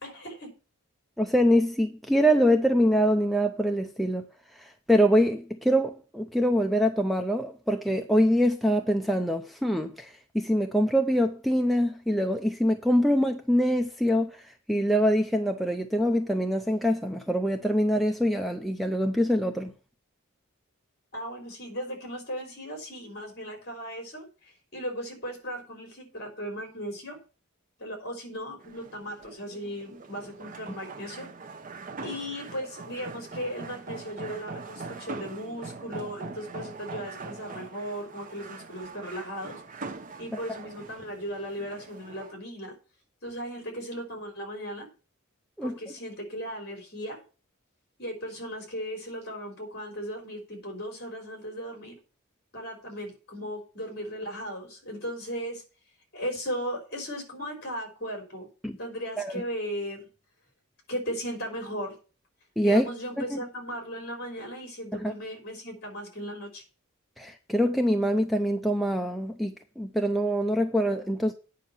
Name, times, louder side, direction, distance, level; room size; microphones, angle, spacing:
voice 1, 0.0-0.5 21.1-24.3 24.7-27.2 27.8-31.3 32.0-39.5 40.2-42.7 43.2-44.9 45.6-47.2 48.0-52.0 52.5-55.6 56.1-58.5 58.8-60.0 60.9-62.0 62.6-66.6, equal, 50° left, 4.2 m, -36 dB
voice 2, 1.2-4.2 4.5-19.7 40.3-40.4 45.6-45.7 58.6-58.8 59.2-59.3 62.6-62.9 63.2-63.4 64.9-65.1 67.2-71.3, equal, ahead, 0.6 m, -24 dB
sound 1, 28.6-42.3, right 4 dB, 35° right, 0.7 m, -42 dB
9.3 x 5.6 x 7.1 m
head